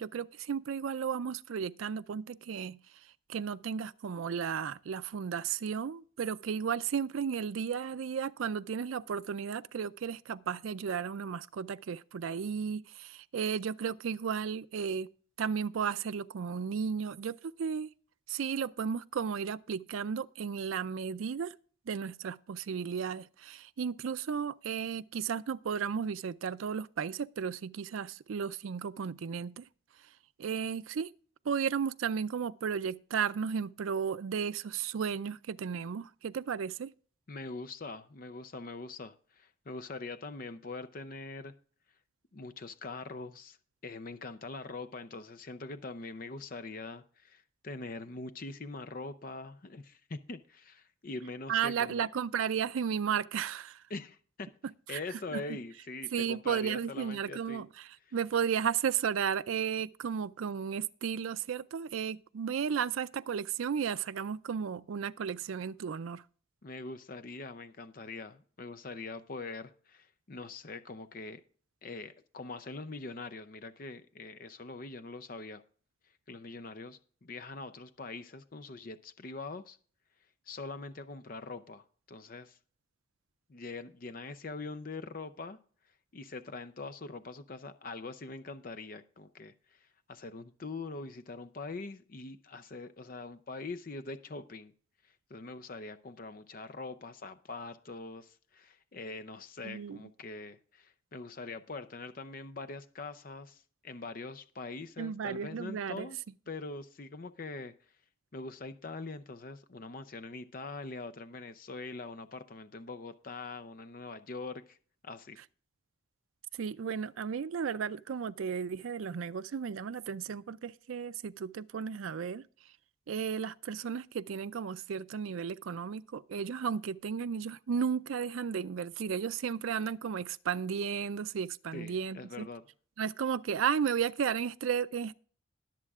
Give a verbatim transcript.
Yo creo que siempre igual lo vamos proyectando. Ponte que, que no tengas como la, la fundación, pero que igual siempre en el día a día, cuando tienes la oportunidad, creo que eres capaz de ayudar a una mascota que ves por ahí. Eh, yo creo que igual eh, también puedo hacerlo con un niño. Yo creo que sí, lo podemos como ir aplicando en la medida de nuestras posibilidades. Incluso eh, quizás no podamos visitar todos los países, pero sí quizás los cinco continentes. Eh, sí, pudiéramos también como proyectarnos en pro de esos sueños que tenemos. ¿Qué te parece? Me gusta, me gusta, me gusta. Me gustaría también poder tener muchos carros. Eh, me encanta la ropa, entonces siento que también me gustaría tener muchísima ropa. Irme, no Ah, sé, la, la como... comprarías en mi marca. Eso, ey, sí, te Sí, compraría podrías diseñar solamente a como, ti. me podrías asesorar eh, como con un estilo, ¿cierto? Eh, ve, lanza esta colección y ya sacamos como una colección en tu honor. Me gustaría, me encantaría, me gustaría poder, no sé, como que, eh, como hacen los millonarios, mira que eh, eso lo vi, yo no lo sabía, que los millonarios viajan a otros países con sus jets privados solamente a comprar ropa. Entonces, lle- llenan ese avión de ropa y se traen toda su ropa a su casa. Algo así me encantaría, como que hacer un tour o visitar un país y hacer, o sea, un país y es de shopping. Entonces me gustaría comprar mucha ropa, zapatos, eh, no sé, como que me gustaría poder tener también varias casas en varios En países, tal varios vez no en lugares, todos, sí. pero sí como que me gusta Italia, entonces una mansión en Italia, otra en Venezuela, un apartamento en Bogotá, uno en Nueva York, así. Sí, bueno, a mí la verdad, como te dije de los negocios, me llama la atención porque es que si tú te pones a ver, eh, las personas que tienen como cierto nivel económico, ellos aunque tengan, ellos nunca dejan de invertir, ellos siempre andan como expandiéndose y Sí, es expandiéndose. verdad. No es como que, ay, me voy a quedar en este,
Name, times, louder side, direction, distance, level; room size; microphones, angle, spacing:
voice 1, 0.0-15.1 15.4-17.9 18.3-21.5 21.9-29.6 30.0-30.1 30.4-31.1 31.5-36.9 51.5-53.8 54.9-55.4 56.1-66.2 99.6-100.0 105.0-106.1 116.5-122.5 123.1-132.5 133.0-135.1, right 7 dB, 90° right, 0.4 m, -34 dB
voice 2, 37.3-41.5 42.3-43.6 43.8-52.1 53.9-54.5 54.9-57.6 66.6-71.4 71.8-75.6 76.3-79.8 80.5-82.6 83.5-85.6 86.1-94.7 95.0-107.7 108.3-114.8 115.0-115.4 131.7-132.6, left 3 dB, 45° left, 0.6 m, -43 dB
21.0 x 7.4 x 2.4 m
head